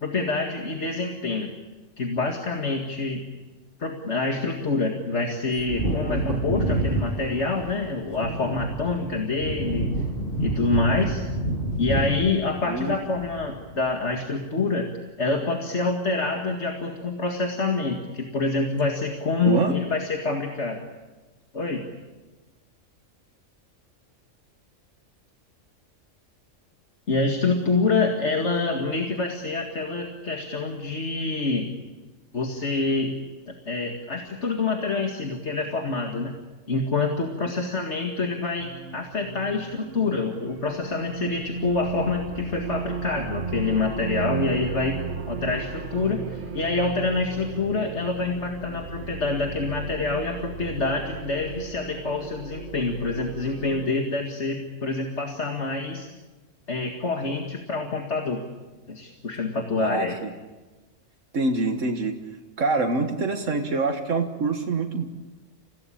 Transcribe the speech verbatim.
propriedade e desempenho, que basicamente a estrutura vai ser como é composto aquele material, né? A forma atômica dele e tudo mais. E aí, a partir da forma da a estrutura, ela pode ser alterada de acordo com o processamento, que, por exemplo, vai ser como uhum. ele vai ser fabricado. Oi? E a estrutura, ela meio que vai ser aquela questão de você... É, a estrutura do material em si, do que ele é formado, né? Enquanto o processamento ele vai afetar a estrutura. O processamento seria tipo a forma que foi fabricado aquele material, e aí ele vai alterar a estrutura, e aí alterando a estrutura ela vai impactar na propriedade daquele material, e a propriedade deve se adequar ao seu desempenho. Por exemplo, o desempenho dele deve ser, por exemplo, passar mais é, corrente para um computador. Puxando para a tua área. Entendi, entendi. Cara, muito interessante. Eu acho que é um curso muito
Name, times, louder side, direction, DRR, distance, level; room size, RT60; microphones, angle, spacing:
voice 1, 0.0-1.5 2.0-3.2 3.8-9.9 10.4-11.2 11.8-14.9 15.2-20.9 21.5-21.8 27.1-31.7 32.3-33.1 33.7-36.3 36.7-45.0 45.3-56.1 56.7-58.4 58.9-60.1, left 3 dB, 60° left, 2 dB, 2.3 m, -26 dB
Wind / Thunder, 5.5-13.8 14.1-14.2, right 1 dB, 45° left, 7.2 m, -29 dB
voice 2, 6.1-6.4 12.7-13.0 19.5-19.8 59.8-60.3 61.3-62.2 62.6-65.1, right 3 dB, 80° right, 4 dB, 1.9 m, -25 dB
sound 1, 38.6-53.9, right 5 dB, 45° right, 1.1 m, -36 dB
29.5 x 18.0 x 8.6 m, 1.2 s
omnidirectional pair, 1.3 m